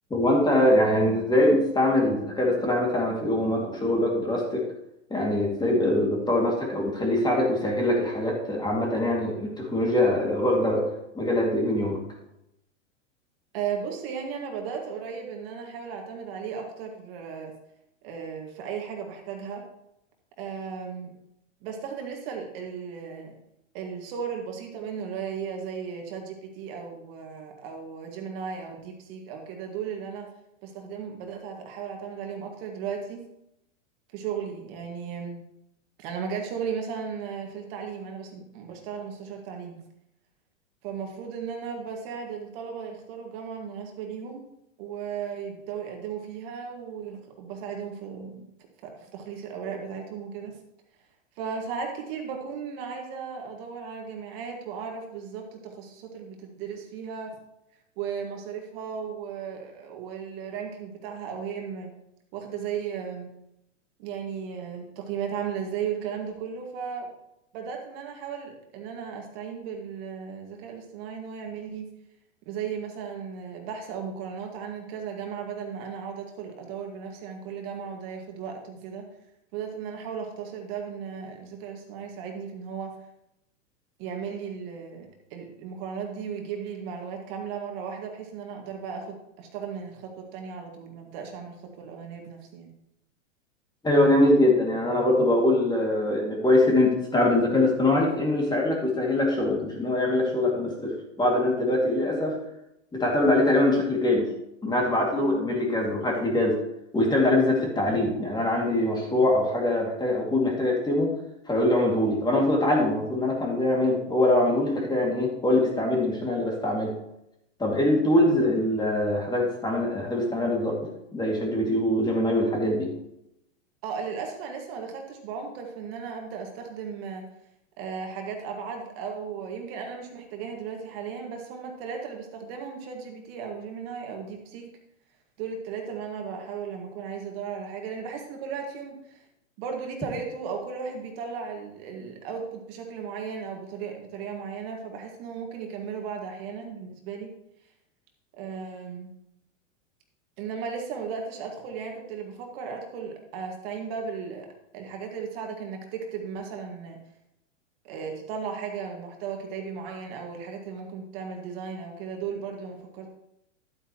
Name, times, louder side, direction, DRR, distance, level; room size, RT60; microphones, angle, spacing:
voice 1, 0.1-4.6 5.1-10.8 11.1-12.0 93.8-102.4 103.0-104.3 104.6-106.6 106.9-111.1 111.5-117.0 117.6-120.8 121.1-122.9, left 1 dB, 10° left, -1 dB, 2.4 m, -23 dB
voice 2, 13.5-17.5 18.0-19.7 20.4-21.1 21.6-23.4 23.7-30.3 30.6-33.3 34.1-35.4 36.0-39.8 40.8-44.5 44.8-48.4 48.8-50.6 51.4-57.4 58.0-61.9 62.3-63.3 64.0-67.1 67.5-71.9 72.5-79.1 79.5-82.9 84.0-92.7 105.1-105.3 123.8-127.2 127.8-134.7 135.4-139.3 139.6-147.3 148.4-149.1 150.4-154.5 154.7-157.0 157.8-163.1, right 6 dB, 50° right, 2 dB, 2.1 m, -36 dB
11.5 x 8.5 x 3.1 m, 0.83 s
hypercardioid pair, 115°, 38 cm